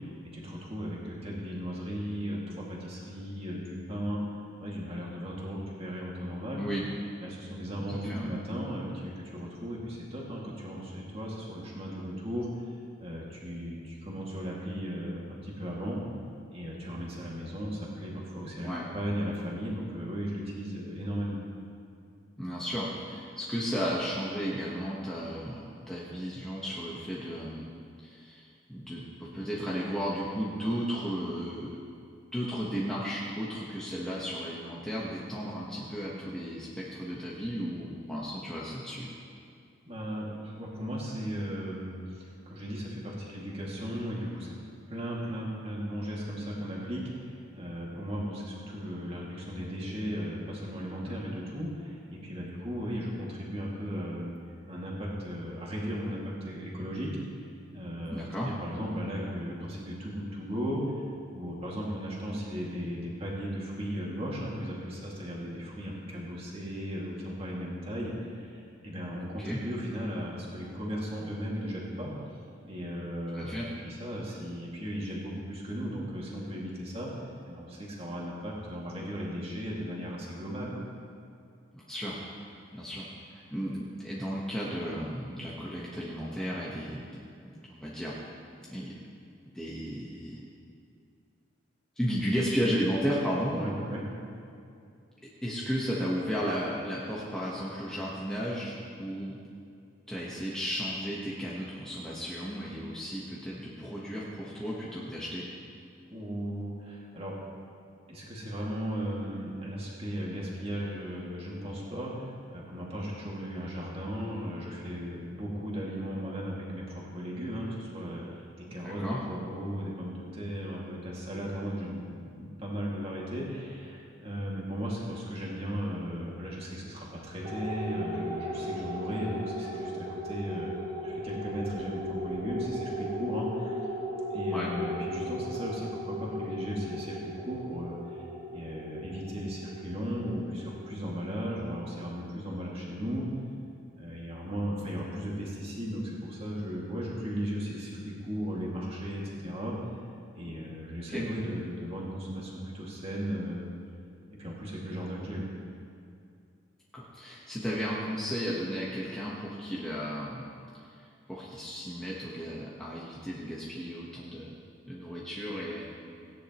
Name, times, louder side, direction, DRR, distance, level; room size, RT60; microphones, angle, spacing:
voice 1, 0.3-4.2 4.6-6.6 7.2-12.7 13.0-16.0 16.5-21.4 39.8-44.5 44.9-54.3 54.7-57.1 57.4-57.5 57.7-61.0 61.3-72.1 72.6-77.1 77.5-80.7 93.6-94.0 106.1-107.4 108.1-118.2 118.6-130.8 131.0-133.8 134.3-138.2 138.5-143.3 144.0-149.7 150.3-153.7 154.3-155.5, equal, 30° right, -4 dB, 2.1 m, -36 dB
voice 2, 7.9-8.3 18.6-18.9 22.4-27.7 28.0-31.8 32.3-39.1 51.0-51.1 58.1-58.5 69.4-69.6 73.3-73.7 81.7-87.2 87.6-88.2 88.7-88.9 89.5-90.4 92.0-94.0 95.4-99.4 100.1-105.4 118.7-119.2 134.5-134.7 151.1-151.2 156.9-160.5 160.8-161.0 161.3-164.5 164.9-165.9, equal, 5° left, -7 dB, 1.1 m, -34 dB
sound 1, 127.4-142.2, equal, 50° right, 3.1 m, -37 dB
17.5 x 10.0 x 3.0 m, 2.5 s
head